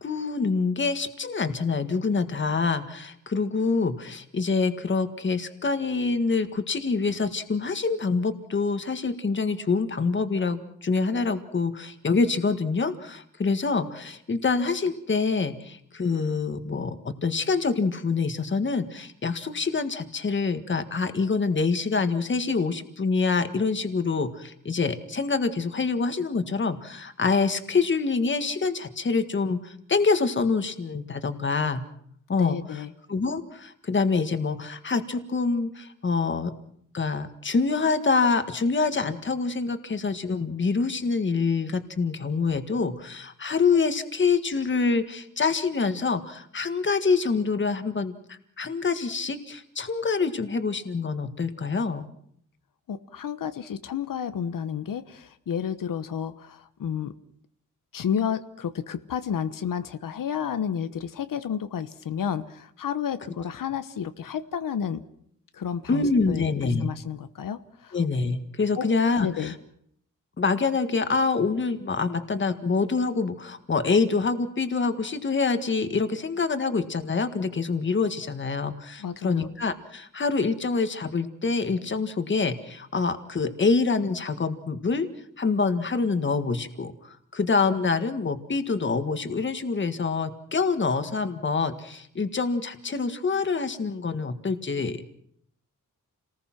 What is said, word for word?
바꾸는 게 쉽지는 않잖아요, 누구나 다. 그리고 이제 그렇게 습관을 고치기 위해서 지금 하신 방법도 사실 굉장히 좋은 방법이라 중에 하나라고 여겨지거든요. 그래서 일단 하실 때 그 뭐 어떤 시간적인 부분에 있어서는 약속 시간 자체를, 그러니까 '아 이거는 네 시가 아니고 세 시 오십 분이야.' 이런 식으로 이제 생각을 계속 하려고 하시는 것처럼 아예 스케줄링의 시간 자체를 좀 당겨서 써 놓으신다든가, 어 네네. 그리고 그다음에 이제 뭐 하 쪼끔 어 그러니까 중요하다 중요하지 않다고 생각해서 지금 미루시는 일 같은 경우에도 하루의 스케줄을 짜시면서 한 가지 정도를 한번 한 가지씩 첨가를 좀 해 보시는 건 어떨까요? 어 한 가지씩 첨가해 본다는 게 예를 들어서 음 중요한 그렇게 급하진 않지만 제가 해야 하는 일들이 세 개 정도가 있으면 하루에 그거를 그렇죠. 하나씩 이렇게 할당하는 그런 음 방식을 네네. 말씀하시는 걸까요? 네네. 그래서 어 그냥 네네. 막연하게 '아 오늘 뭐 아 맞다. 나 뭐도 하고 뭐 뭐 A도 하고 B도 하고 C도 해야지.' 이렇게 생각은 하고 있잖아요. 근데 계속 미뤄지잖아요. 맞아요. 그러니까 하루 일정을 잡을 때 일정 속에 어 그 A라는 작업을 한번 하루는 넣어 보시고, 그다음 날은 뭐 B도 넣어 보시고 이런 식으로 해서 껴 넣어서 한번 일정 자체로 소화를 하시는 거는 어떨지.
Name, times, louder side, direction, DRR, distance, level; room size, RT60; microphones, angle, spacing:
voice 1, 0.0-31.8 32.3-36.5 36.9-52.1 65.9-66.9 67.9-69.5 70.4-85.1 85.4-95.1, left 4 dB, 35° left, 9 dB, 1.7 m, -26 dB
voice 2, 32.4-32.9 52.9-57.1 57.9-65.0 65.5-68.0 68.8-68.9 69.2-69.6 79.0-79.5, left 8 dB, 85° left, 11 dB, 1.1 m, -31 dB
29.5 x 19.5 x 6.0 m, 0.69 s
wide cardioid pair, 165°, 32 cm